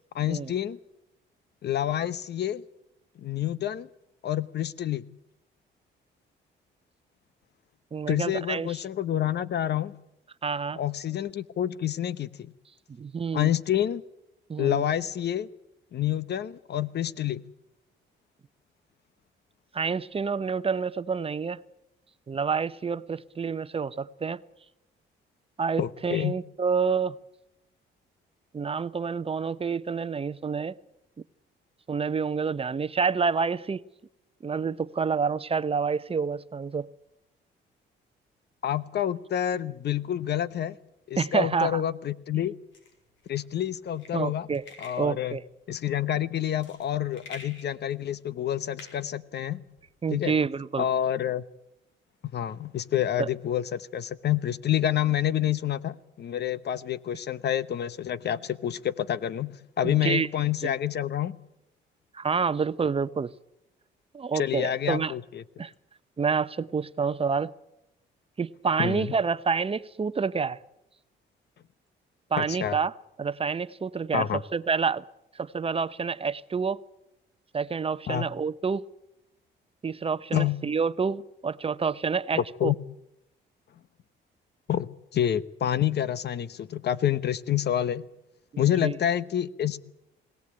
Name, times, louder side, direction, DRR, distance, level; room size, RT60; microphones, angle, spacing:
voice 1, 0.1-0.8 1.6-2.6 3.2-3.9 4.2-5.1 8.1-10.0 10.8-12.5 13.3-14.0 14.6-15.5 15.9-17.4 25.8-26.4 38.6-40.8 41.1-42.5 43.3-44.5 44.8-45.4 45.7-49.6 50.1-50.3 50.8-51.4 52.3-59.5 59.8-61.4 64.3-65.4 68.8-69.1 72.4-72.8 74.1-74.4 78.1-78.3 80.3-80.6 82.4-82.8 84.7-88.0 88.6-89.8, left 11 dB, 55° left, 17 dB, 1.0 m, -28 dB
voice 2, 7.9-8.8 10.4-10.8 13.0-13.5 14.5-14.8 19.7-21.6 22.3-24.4 25.6-27.2 28.5-30.8 31.9-33.8 34.4-36.9 41.2-41.8 44.1-44.6 45.0-45.4 50.0-50.9 53.2-53.3 59.8-60.3 60.6-60.7 62.1-63.3 64.1-65.1 65.6-65.7 66.2-67.5 68.4-70.6 72.3-72.9 73.2-75.0 75.4-76.8 77.5-78.8 79.8-82.7 88.5-89.0, right 5 dB, 30° right, 15 dB, 0.8 m, -28 dB
sound 1, 42.7-49.9, left 4 dB, 75° left, 5.3 m, -50 dB
21.5 x 17.5 x 8.8 m, 0.86 s
cardioid pair, 90°, 20 cm